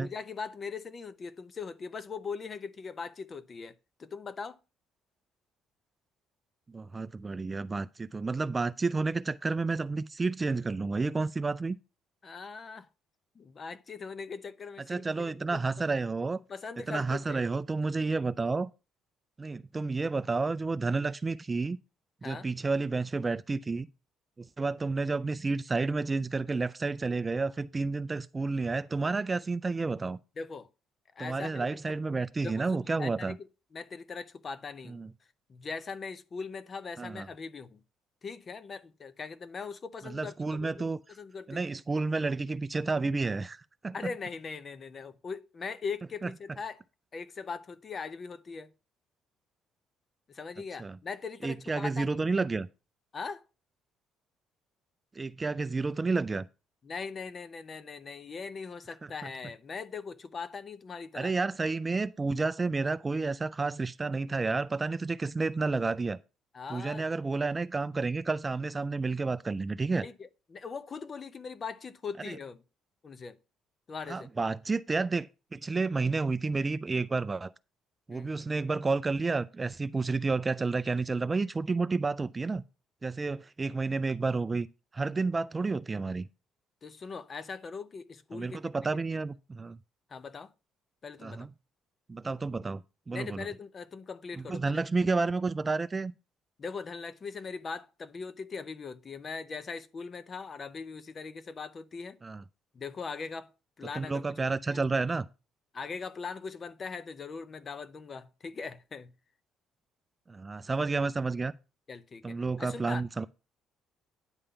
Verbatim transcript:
पूजा की बात मेरे से नहीं होती है, तुमसे होती है। बस वो बोली है कि ठीक है बातचीत होती है। तो तुम बताओ। बहुत बढ़िया, बातचीत हो मतलब बातचीत होने के चक्कर में मैं अपनी सीट चेंज कर लूंगा, ये कौन सी बात हुई? आ, बातचीत होने के चक्कर में अच्छा सीट चलो, चेंज, इतना तुम हंस रहे हो, पसंद इतना करते हंस थे। रहे हो तो मुझे ये बताओ। नहीं, तुम ये बताओ, जो वो धनलक्ष्मी थी, जो हाँ। पीछे वाली बेंच पे बैठती थी, उसके बाद तुमने जो अपनी सीट साइड में चेंज करके लेफ्ट साइड चले गए और फिर तीन दिन तक स्कूल नहीं आए, तुम्हारा क्या सीन था ये बताओ। देखो ऐसा तुम्हारे है राइट देखो। साइड में बैठती थी देखो ना वो, सुनो, क्या हुआ ऐसा है था? कि मैं तेरी तरह छुपाता नहीं हूँ। हम्म। जैसा मैं स्कूल में था वैसा हाँ मैं हाँ। अभी भी हूँ। ठीक है, मैं क्या कहते हैं, मैं उसको पसंद मतलब करता हूँ, स्कूल अभी में भी तो, उसको पसंद करती नहीं थी। स्कूल में लड़की के पीछे था, अभी भी है? अरे नहीं नहीं नहीं नहीं नहीं, उ- मैं एक के पीछे था। एक से बात होती है, आज भी होती है। समझ गया, अच्छा, मैं तेरी तरह एक के आगे छुपाता जीरो नहीं। तो नहीं लग गया? हाँ। एक के आगे जीरो तो नहीं लग गया? नहीं नहीं नहीं नहीं नहीं नहीं नहीं, ये नहीं हो सकता है। मैं देखो छुपाता नहीं तुम्हारी अरे तरह। यार, सही में पूजा से मेरा कोई ऐसा खास रिश्ता नहीं था यार, पता नहीं तुझे किसने इतना लगा दिया। पूजा ने हाँ। अगर बोला है ना, एक काम करेंगे, कल सामने सामने मिलके बात कर लेंगे, ठीक है? ठीक है, नहीं, वो खुद बोली कि मेरी बातचीत होती अरे है उनसे, तुम्हारे हाँ, से। बातचीत यार देख, पिछले महीने हुई थी मेरी एक बार बात। वो भी हम्म। उसने एक बार कॉल कर लिया, ऐसी पूछ रही थी और क्या चल रहा है क्या नहीं चल रहा, भाई ये छोटी मोटी बात होती है ना। जैसे एक महीने में एक बार हो गई, हर दिन बात थोड़ी होती है हमारी। तो सुनो, ऐसा करो कि और स्कूल मेरे के को तो पता जितने। भी नहीं है अब। हाँ हाँ बताओ, पहले तुम हाँ बताओ। हाँ, बताओ तुम बताओ, नहीं बोलो नहीं, बोलो। पहले तुम तुम कंप्लीट तुम करो कुछ पहले। धनलक्ष्मी के बारे में कुछ बता रहे थे? देखो धनलक्ष्मी से मेरी बात तब भी होती थी, अभी भी होती है। मैं जैसा स्कूल में था और अभी भी उसी तरीके से बात होती है। हाँ। देखो आगे का तो प्लान तुम अगर लोग का कुछ प्यार अच्छा बनता है, चल रहा है ना? आगे का प्लान कुछ बनता है तो जरूर मैं दावत दूंगा, ठीक है। हाँ समझ गया, मैं समझ गया। चल ठीक है। तुम लोगों का सुन ना, प्लान समझ।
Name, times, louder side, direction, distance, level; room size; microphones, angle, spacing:
voice 1, 0.0-3.7 4.0-4.6 12.2-12.9 13.3-15.6 16.3-17.5 22.2-22.4 30.4-30.7 31.1-31.9 32.4-33.5 33.7-35.0 35.5-37.8 38.2-41.6 43.9-46.8 47.1-48.7 50.3-52.2 53.1-53.4 56.8-61.3 66.5-67.0 70.0-72.6 73.0-73.4 73.9-74.3 78.1-78.3 86.8-88.9 90.1-90.5 91.0-91.5 93.1-94.8 96.6-102.2 102.7-103.5 103.8-104.8 105.7-109.1 111.9-113.0, left 5 dB, 35° left, 0.7 m, -40 dB
voice 2, 6.7-11.8 14.9-16.4 16.9-18.7 19.4-21.8 22.2-23.9 24.4-30.2 31.2-33.4 34.9-35.1 37.0-37.3 40.0-41.0 41.5-44.1 46.2-46.3 50.8-51.0 51.4-52.7 55.2-56.5 61.1-66.2 66.7-70.1 72.3-72.4 74.1-77.5 78.1-82.6 83.0-84.7 84.9-86.3 88.3-89.8 91.2-91.5 92.1-93.5 94.5-96.1 102.2-102.4 103.9-105.3 110.3-111.5 112.2-113.3, right 3 dB, 20° right, 0.4 m, -30 dB
9.8 x 3.7 x 6.8 m
cardioid pair, 110°, 0 cm